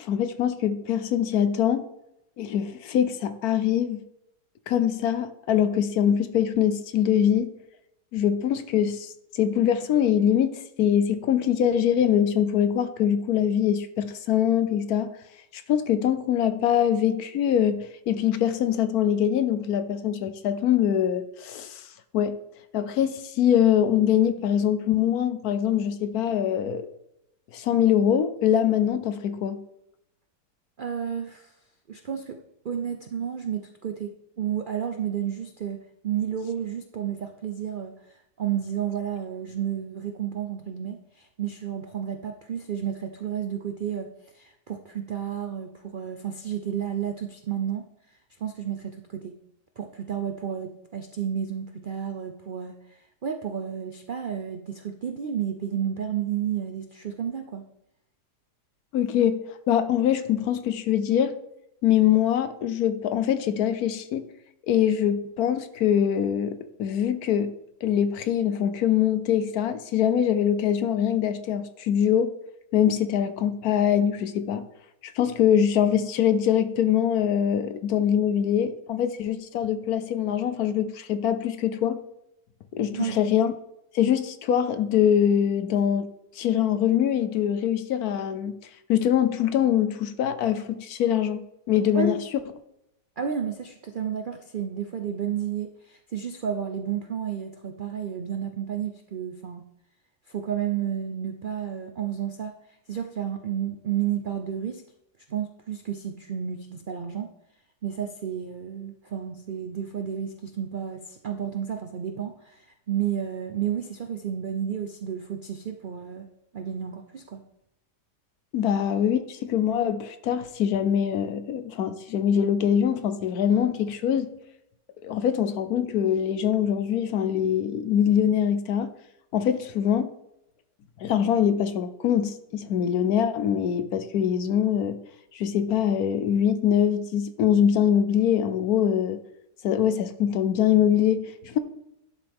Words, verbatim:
En fait, je pense que personne s'y attend et le fait que ça arrive comme ça, alors que c'est en plus pas du tout notre style de vie, je pense que c'est bouleversant et limite c'est c'est compliqué à gérer, même si on pourrait croire que du coup la vie est super simple, et cetera. Je pense que tant qu'on l'a pas vécu, heu et puis personne s'attend à les gagner, donc la personne sur qui ça tombe, heu, ouais. Après si, heu, on gagnait par exemple moins, par exemple, je sais pas, heu, cent mille euros, là maintenant tu en ferais quoi? Heu, je pense que honnêtement, je mets tout de côté. Ou alors je me donne juste, heu, mille € juste pour me faire plaisir, heu, en me disant voilà, heu, je me «récompense» entre guillemets, mais je n'en prendrais pas plus et je mettrais tout le reste de côté, heu, pour plus tard, heu, pour, heu enfin si j'étais là, là, tout de suite maintenant, je pense que je mettrais tout de côté. Pour plus tard, ouais, pour, heu, acheter une maison plus tard, heu, pour, heu, ouais, pour, heu, je sais pas, heu, des trucs débiles, mais payer mon permis, heu, des choses comme ça, quoi. OK. Bah, en vrai, je comprends ce que tu veux dire, mais moi, je pen en fait, j'ai été réfléchi et je pense que, vu que les prix ne font que monter et cetera, si jamais j'avais l'occasion rien que d'acheter un studio, même si c'était à la campagne ou je sais pas, je pense que j'investirais directement, heu, dans de l'immobilier. En fait, c'est juste histoire de placer mon argent, enfin, je le toucherai pas plus que toi. Je toucherai OK. rien. C'est juste histoire de d'en tirer un revenu et de réussir à, mmh, justement tout le temps où on ne touche pas, à fructifier l'argent, mais de Ouais. manière sûre. Ah oui, non, mais ça, je suis totalement d'accord que c'est des fois des bonnes idées. C'est juste, faut avoir les bons plans et être pareil, heu, bien accompagné puisque enfin, faut quand même, heu, ne pas, heu, en faisant ça c'est sûr qu'il y a un une une mini part de risque, je pense plus que si tu n'utilises pas l'argent. Mais ça, c'est, heu, enfin, c'est des fois des risques qui sont pas si importants que ça, enfin ça dépend. Mais, heu, mais oui, c'est sûr que c'est une bonne idée aussi de le fructifier pour, heu, bah, gagner encore plus, quoi. Bah, oui, oui, tu sais que moi, heu, plus tard, si jamais, heu, enfin, si jamais j'ai l'occasion, enfin, c'est vraiment quelque chose en fait, on se rend compte que les gens aujourd'hui, enfin, les millionnaires et cetera, en fait, souvent, l'argent, il est pas sur leur compte. Ils sont millionnaires, mais parce qu'ils ont, heu, je sais pas, heu, huit neuf dix onze biens immobiliers. En gros, heu, ça ouais, ça se compte en biens immobiliers. Je pen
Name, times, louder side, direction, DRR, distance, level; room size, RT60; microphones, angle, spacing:
voice 1, 0.0-1.8 2.4-4.0 4.7-7.5 8.1-15.1 15.5-21.8 22.1-22.4 22.7-26.9 27.5-29.6 58.9-61.3 61.8-64.3 64.7-67.5 67.8-72.3 72.7-74.6 75.0-82.0 82.7-83.5 83.9-86.1 86.4-88.6 88.9-92.2 118.5-124.3 125.0-128.9 129.3-130.1 131.0-135.0 135.3-139.2 139.6-141.6, left 9 dB, 70° left, 12 dB, 1.1 m, -23 dB
voice 2, 30.8-31.5 31.9-38.0 38.4-47.9 48.4-49.3 49.8-57.7 82.9-83.2 91.9-92.2 93.2-99.6 100.3-102.5 102.9-104.9 105.3-107.3 107.8-116.3 116.5-117.4, right 8 dB, 85° right, 6 dB, 0.4 m, -31 dB
11.0 x 7.3 x 3.5 m, 0.81 s
omnidirectional pair, 1.8 m